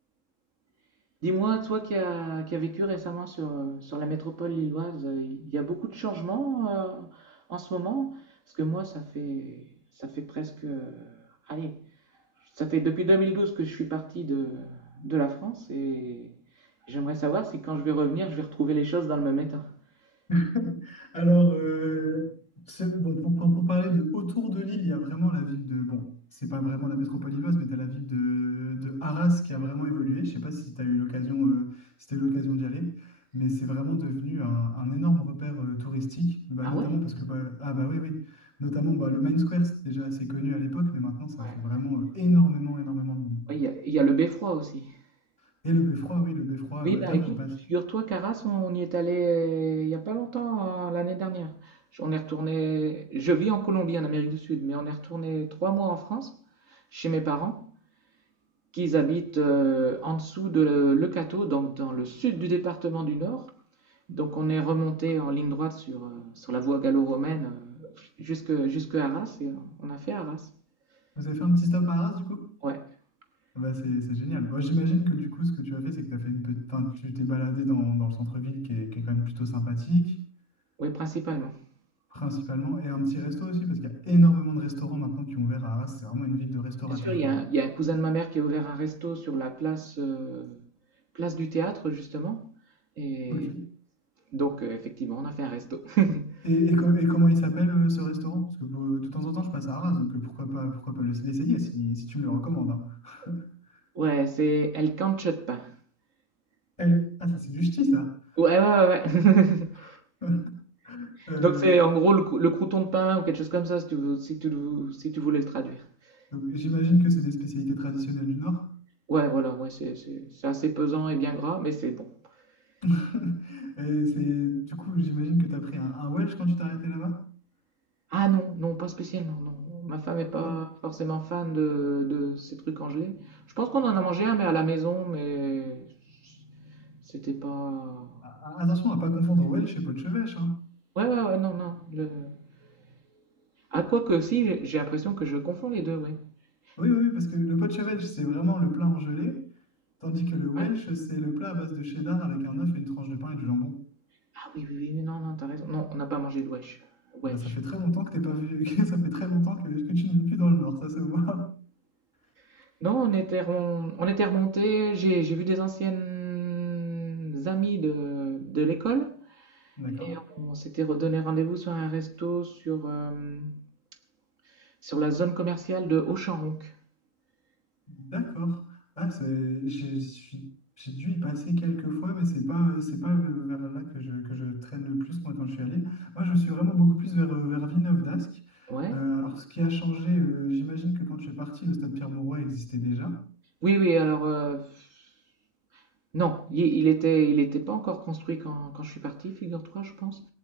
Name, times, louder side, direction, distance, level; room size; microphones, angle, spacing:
voice 1, 1.2-8.2 8.6-9.7 10.0-11.1 11.5-11.8 12.6-16.3 16.9-19.7 36.6-36.9 41.4-41.6 43.5-44.9 46.8-47.4 47.7-56.3 56.9-57.7 58.7-63.5 64.1-70.5 72.6-72.9 80.8-81.6 86.9-90.6 91.2-92.5 93.0-93.5 94.3-96.4 104.0-105.7 108.4-110.0 111.2-115.8 119.1-122.1 128.1-135.9 136.2-138.2 141.0-142.4 143.7-146.2 150.6-150.7 154.4-156.8 157.1-157.5 162.8-169.1 170.0-173.6 174.8-176.7 188.7-189.0 193.6-194.9 196.1-200.2, right 4 dB, 65° right, 1.9 m, -28 dB
voice 2, 20.3-22.3 22.7-31.8 32.1-33.1 33.3-38.2 38.6-43.5 45.6-47.5 71.2-72.4 73.5-80.2 82.1-87.3 93.3-93.6 96.4-103.5 106.8-108.1 110.2-110.6 110.8-111.7 116.3-118.7 122.8-127.2 130.2-130.6 138.2-140.6 146.8-149.4 150.0-153.8 157.2-161.5 169.8-170.2 177.9-178.6 179.0-180.5 180.8-188.3 188.9-193.2, equal, 25° left, 6.0 m, -27 dB
19.5 x 19.0 x 3.3 m
omnidirectional pair, 1.5 m